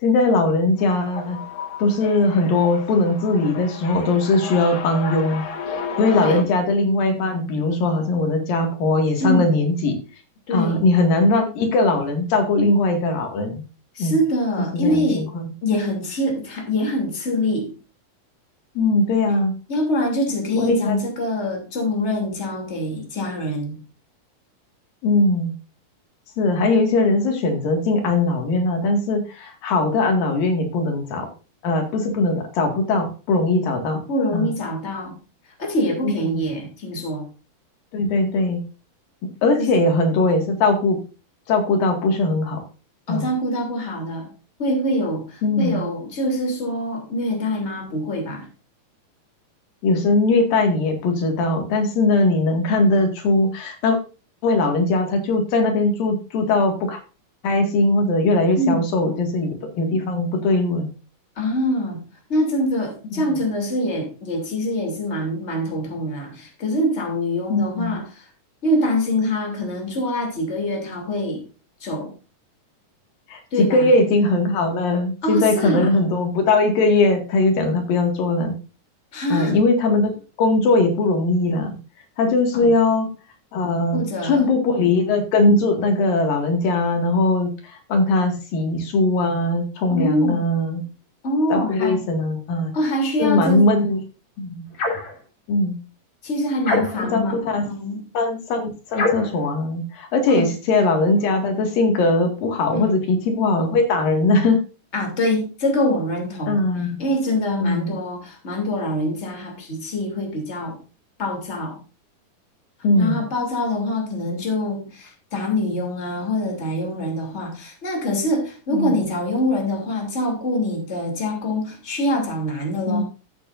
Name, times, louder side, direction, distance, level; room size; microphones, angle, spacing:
voice 1, 0.0-1.4 1.8-10.0 10.5-13.6 14.0-14.1 14.6-15.4 18.8-19.5 20.6-21.0 25.0-25.5 26.4-31.3 31.6-34.0 34.3-34.5 36.0-36.4 37.9-38.6 39.2-41.0 41.5-42.6 43.1-43.2 45.4-45.8 49.8-54.0 54.4-57.0 57.4-60.9 67.5-67.9 73.3-78.6 79.3-80.1 80.4-81.8 82.2-83.1 83.5-90.8 91.5-92.7 93.2-94.0 94.4-94.6 95.5-95.8 97.0-97.7 98.2-104.6 106.5-107.0 107.6-107.9 112.8-113.3 118.7-119.0 122.9-123.0, left 2 dB, 85° left, 3.7 m, -20 dB
sound 1, 0.8-6.4, left 6 dB, 60° left, 1.9 m, -33 dB
voice 2, 9.2-9.5 10.5-10.8 13.9-15.3 15.6-17.7 19.7-23.8 34.1-35.2 35.6-37.3 39.6-39.7 43.1-44.3 44.6-48.5 58.6-58.9 61.4-62.0 62.3-68.3 68.6-71.4 71.8-72.2 73.5-73.9 75.2-76.0 79.1-79.6 82.5-82.7 83.9-84.5 89.9-90.5 91.2-92.1 92.7-93.6 96.2-98.0 100.3-100.5 102.7-103.0 104.9-106.6 107.0-110.8 111.2-111.8 113.0-123.0, left 1 dB, 20° left, 2.8 m, -24 dB
sound 2, 94.7-95.1 96.6-97.2 98.9-99.4, left 2 dB, 45° left, 3.9 m, -24 dB
13.5 x 8.3 x 2.6 m
omnidirectional pair, 3.9 m